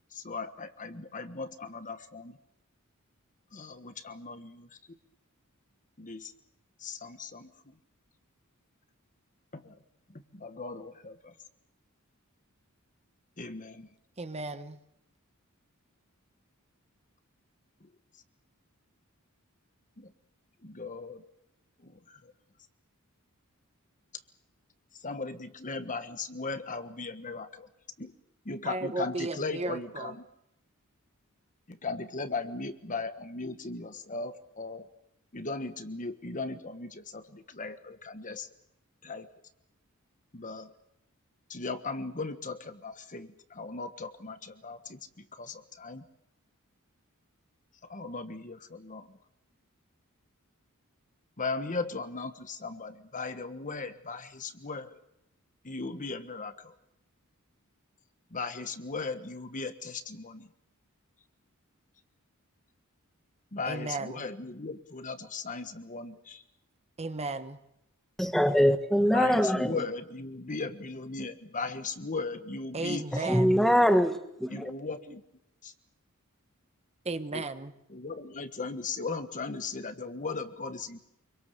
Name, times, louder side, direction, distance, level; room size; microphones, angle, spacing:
voice 1, 0.1-2.4 3.5-4.7 6.0-6.3 6.8-7.5 9.5-9.7 10.3-11.3 13.4-13.9 20.0-20.1 20.6-21.2 21.8-22.3 25.0-27.7 28.0-28.1 28.4-30.2 31.7-34.9 35.3-38.5 39.0-39.3 40.3-40.7 41.5-45.0 45.3-46.0 47.9-49.1 51.4-55.0 55.6-56.7 58.3-60.5 63.5-66.4 69.1-73.0 74.5-75.2 75.6-75.7 77.3-77.4 77.9-81.0, left 3 dB, 35° left, 1.4 m, -37 dB
voice 2, 14.2-14.8 28.6-30.2 63.7-64.2 67.0-67.6 72.7-73.7 77.0-77.7, right 3 dB, 30° right, 1.2 m, -35 dB
voice 3, 68.2-69.8 73.2-74.7, equal, ahead, 1.4 m, -23 dB
26.0 x 24.0 x 6.8 m
head